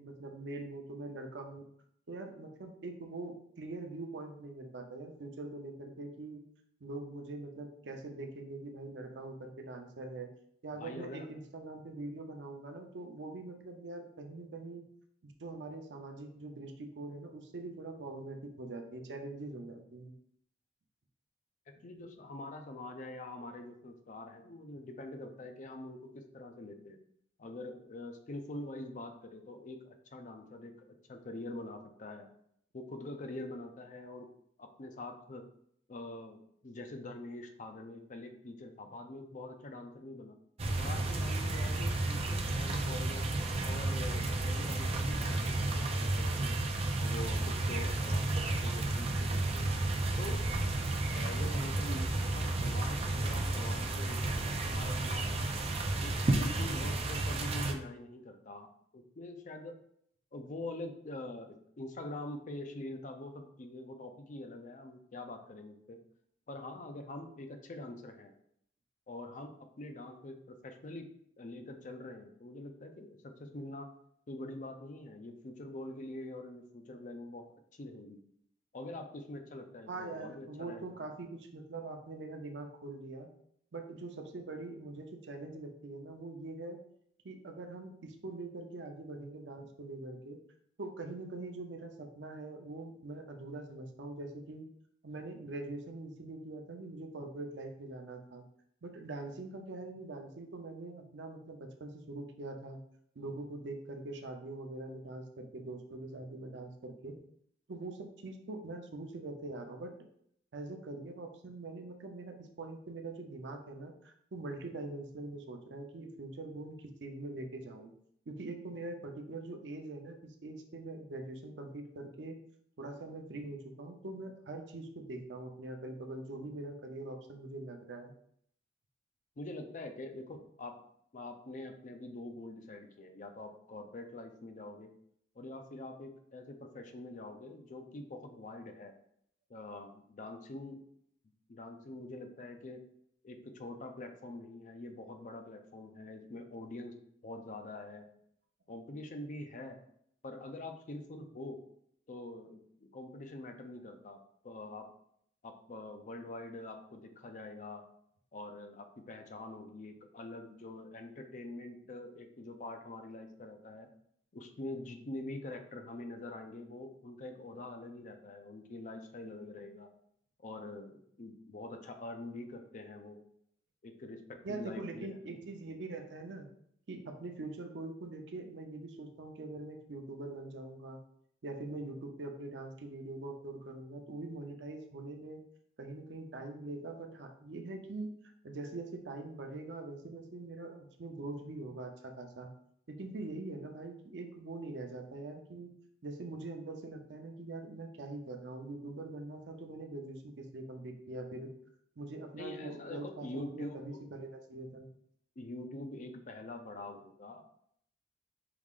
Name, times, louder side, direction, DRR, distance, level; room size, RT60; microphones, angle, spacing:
voice 1, 0.0-1.6 2.1-6.4 6.8-10.3 10.6-14.8 15.2-20.1 79.9-83.3 83.7-86.8 87.2-90.4 90.8-94.6 95.0-98.4 98.8-102.8 103.2-107.2 107.7-109.9 110.5-117.9 118.3-122.4 122.8-128.1 174.4-176.5 176.9-181.0 181.4-185.4 185.8-188.1 188.4-192.5 192.9-195.7 196.0-201.5 202.0-204.9, right 2 dB, 80° right, 4 dB, 0.6 m, -43 dB
voice 2, 10.7-11.3 21.7-27.0 27.4-32.3 32.7-34.3 34.6-35.4 35.9-40.4 40.8-46.6 47.0-49.7 50.2-50.4 51.1-55.3 56.0-58.7 58.9-59.8 60.3-66.0 66.5-68.3 69.1-71.1 71.4-73.9 74.3-77.5 77.7-78.2 78.7-81.0 129.4-130.8 131.1-134.9 135.4-138.9 139.5-140.8 141.5-142.8 143.2-146.9 147.2-148.1 148.7-149.8 150.2-151.6 152.1-154.9 155.4-157.8 158.3-163.9 164.3-169.9 170.4-173.2 173.8-175.2 202.4-204.0 205.4-207.4, left 2 dB, 45° left, 6 dB, 0.5 m, -45 dB
sound 1, 40.6-57.7, right 2 dB, 35° right, 0.5 m, -32 dB
4.7 x 2.4 x 3.6 m, 0.68 s
head